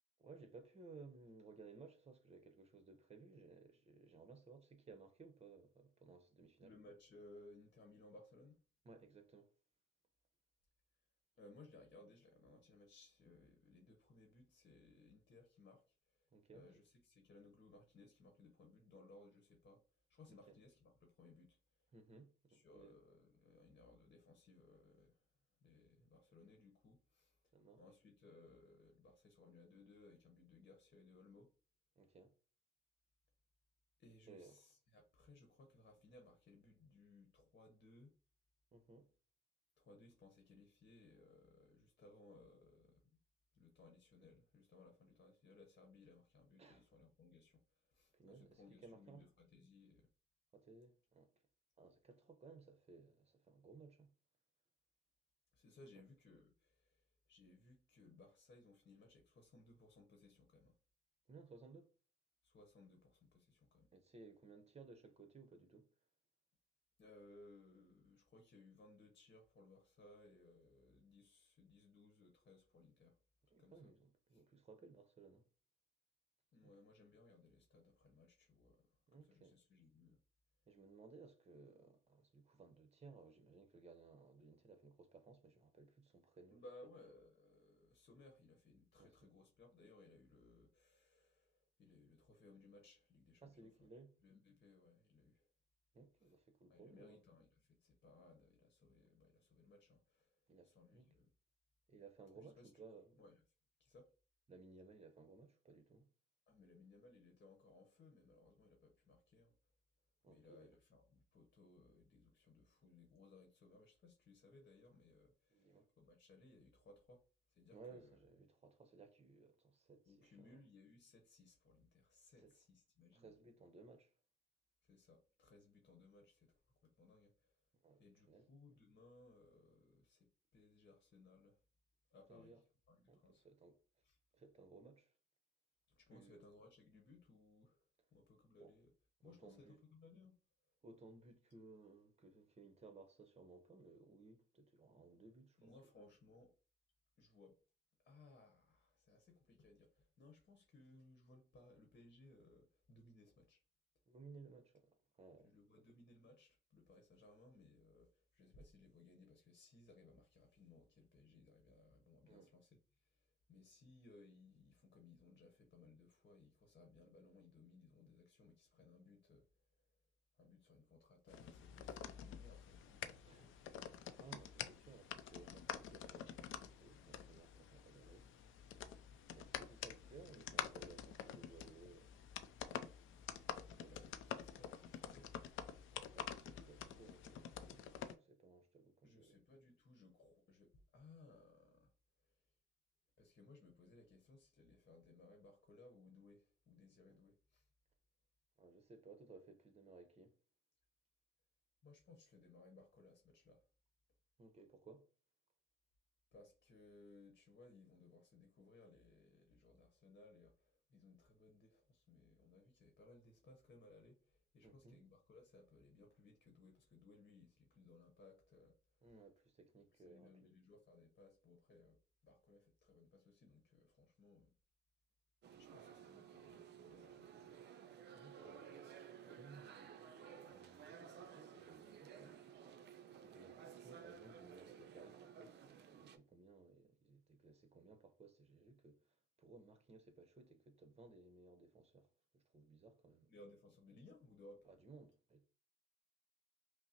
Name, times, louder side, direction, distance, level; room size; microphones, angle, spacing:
voice 1, 0.2-6.7 8.8-9.5 16.3-16.7 20.3-20.5 21.9-23.0 27.5-27.8 32.0-32.3 34.3-34.6 38.7-39.1 46.6-46.8 48.1-49.3 50.5-51.3 51.8-54.1 61.3-61.9 63.9-65.9 73.5-75.5 76.6-76.8 79.1-79.6 80.7-86.6 89.0-89.3 93.4-94.1 95.9-97.2 100.5-101.1 101.9-103.2 104.5-106.1 110.2-110.7 115.5-115.9 117.7-120.5 122.4-122.5 123.1-124.1 127.8-128.5 132.3-132.6 133.1-133.8 134.3-135.1 136.1-136.4 138.6-138.7 139.2-139.8 140.8-145.7 154.1-155.9 162.3-162.5 173.2-173.5 174.2-178.7 179.3-182.1 183.6-184.1 185.9-189.4 198.6-200.3 204.4-205.1 214.6-215.0 219.0-220.5 225.7-225.8 228.1-232.7 233.2-243.3 244.6-245.4, right 4 dB, 30° right, 0.8 m, -61 dB
voice 2, 6.6-8.6 11.4-19.8 20.1-21.8 22.5-25.2 25.6-27.4 27.8-31.5 34.0-38.1 39.8-43.2 43.5-50.1 55.5-60.8 62.4-63.9 67.0-73.2 73.6-73.9 74.3-74.4 76.5-80.2 86.5-93.9 94.2-95.5 96.7-100.4 100.6-101.3 102.4-102.7 103.2-103.3 103.8-104.1 106.5-109.6 110.3-117.2 117.5-118.2 120.1-123.3 124.8-127.5 127.9-131.6 132.1-132.6 132.9-133.5 134.0-134.2 135.9-138.9 139.2-140.4 145.6-146.5 147.2-147.6 148.0-153.6 155.4-162.7 163.0-169.5 170.3-173.7 183.9-185.4 189.0-191.9 192.3-192.4 193.2-197.7 201.8-203.7 206.3-219.1 219.9-224.6 225.6-227.6 243.3-244.7, left 3 dB, 50° left, 1.0 m, -64 dB
sound 1, 171.3-188.1, left 9 dB, 80° left, 0.4 m, -49 dB
sound 2, 225.4-236.2, right 8 dB, 60° right, 0.5 m, -56 dB
5.3 x 2.0 x 2.8 m
cardioid pair, 90°, 20 cm